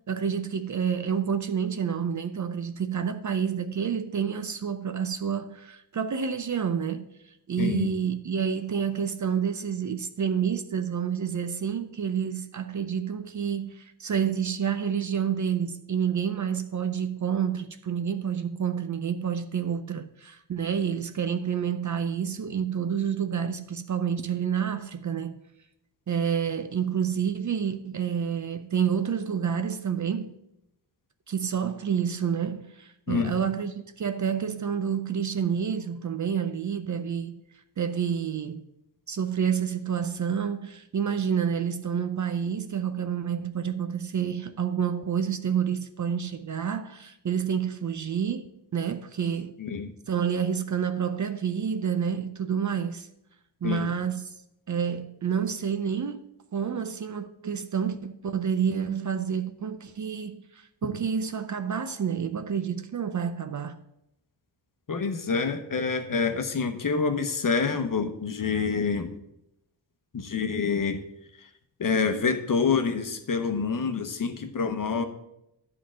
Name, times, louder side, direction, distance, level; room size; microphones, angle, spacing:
voice 1, 0.1-25.4 26.1-30.4 31.3-37.4 37.8-38.7 39.1-49.5 50.1-53.1 53.6-54.2 54.7-56.3 56.5-63.8, right 7 dB, 40° right, 0.6 m, -29 dB
voice 2, 7.6-7.9 33.1-33.4 49.6-49.9 53.6-53.9 64.9-69.1 70.1-71.0 71.4-71.5 71.8-75.0, left 5 dB, 45° left, 1.0 m, -27 dB
11.0 x 3.8 x 7.5 m
wide cardioid pair, 105°, 46 cm